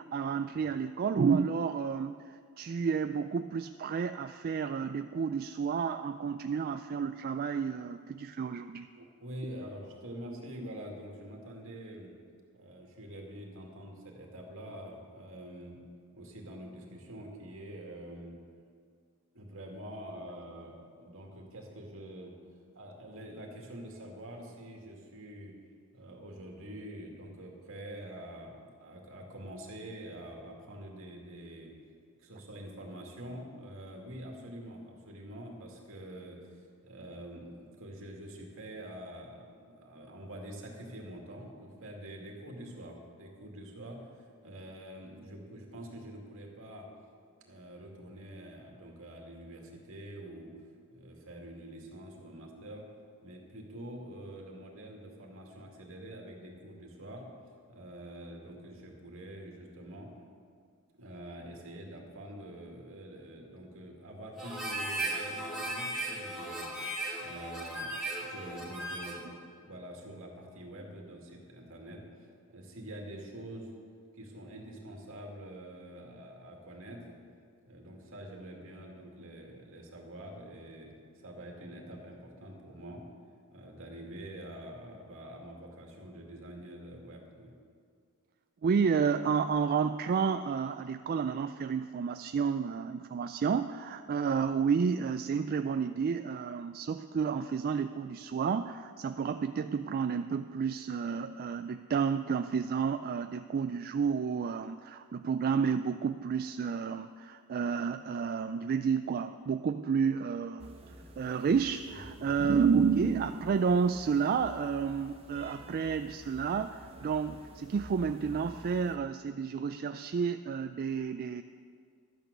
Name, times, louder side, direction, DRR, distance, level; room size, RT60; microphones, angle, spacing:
voice 1, 0.0-8.9 88.6-110.7 111.2-121.4, right 6 dB, 45° right, 9 dB, 0.3 m, -30 dB
voice 2, 8.9-12.1 12.5-15.8 16.1-18.3 19.3-22.3 22.7-25.5 25.9-31.7 32.2-46.9 47.4-50.6 50.9-52.8 53.2-57.2 57.7-60.2 61.0-66.8 67.2-68.0 68.3-73.7 74.1-77.2 77.6-81.0 81.2-83.0 83.5-87.5 111.9-112.3, right 1 dB, 65° right, 0 dB, 2.3 m, -46 dB
Harmonica, 64.4-69.3, right 1 dB, ahead, 2.6 m, -36 dB
Crowd young people through window, 110.6-119.0, equal, 25° right, 1.2 m, -50 dB
12.5 x 9.1 x 6.8 m, 2.1 s
head